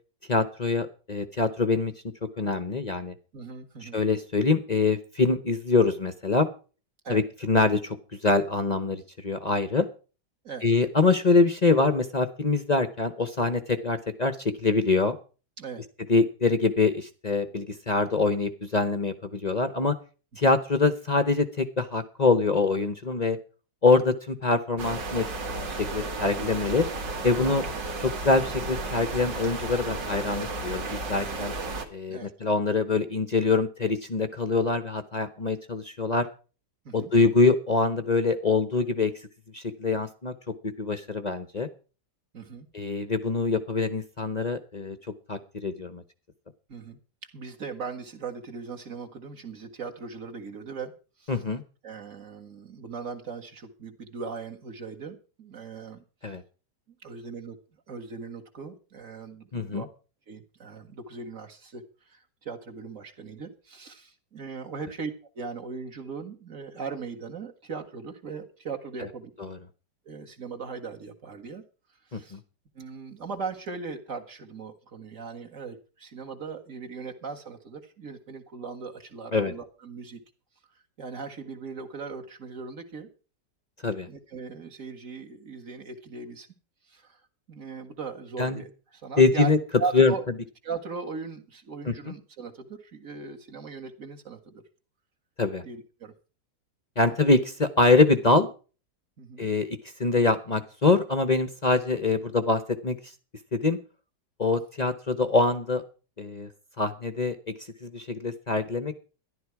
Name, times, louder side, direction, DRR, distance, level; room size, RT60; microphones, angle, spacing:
voice 1, 0.3-1.9 2.4-3.1 3.8-6.5 7.1-9.9 10.6-15.2 16.1-20.0 20.4-23.4 23.8-25.3 25.5-26.9 27.2-27.6 28.0-31.5 31.9-36.3 36.9-39.1 39.5-40.3 40.6-41.7 42.7-45.0 45.3-46.0 51.3-51.6 56.2-56.4 59.5-59.9 69.4-69.6 72.1-72.4 79.3-79.5 83.8-84.1 88.4-88.6 89.2-89.6 89.9-90.1 91.9-92.1 95.4-95.6 97.0-98.5 99.4-103.1 103.5-103.8 104.4-105.8 106.2-106.5 106.8-108.9, left 3 dB, 40° left, 11 dB, 0.6 m, -24 dB
voice 2, 3.3-4.0 7.0-7.2 10.4-10.7 15.6-15.8 27.4-27.6 32.1-32.3 36.9-37.1 42.3-42.7 46.7-47.0 47.3-51.3 51.8-56.0 56.9-57.6 57.9-59.9 60.3-69.3 70.1-71.6 72.1-72.4 72.8-80.2 80.7-83.1 84.1-86.5 86.9-87.2 87.5-89.5 89.8-90.2 90.6-94.6 95.6-96.1 97.0-97.1 99.2-99.5, right 5 dB, 50° right, 3 dB, 2.0 m, -39 dB
sound 1, 24.8-31.8, right 2 dB, 85° right, 2.5 m, -33 dB
13.5 x 11.5 x 4.7 m, 0.35 s
omnidirectional pair, 1.9 m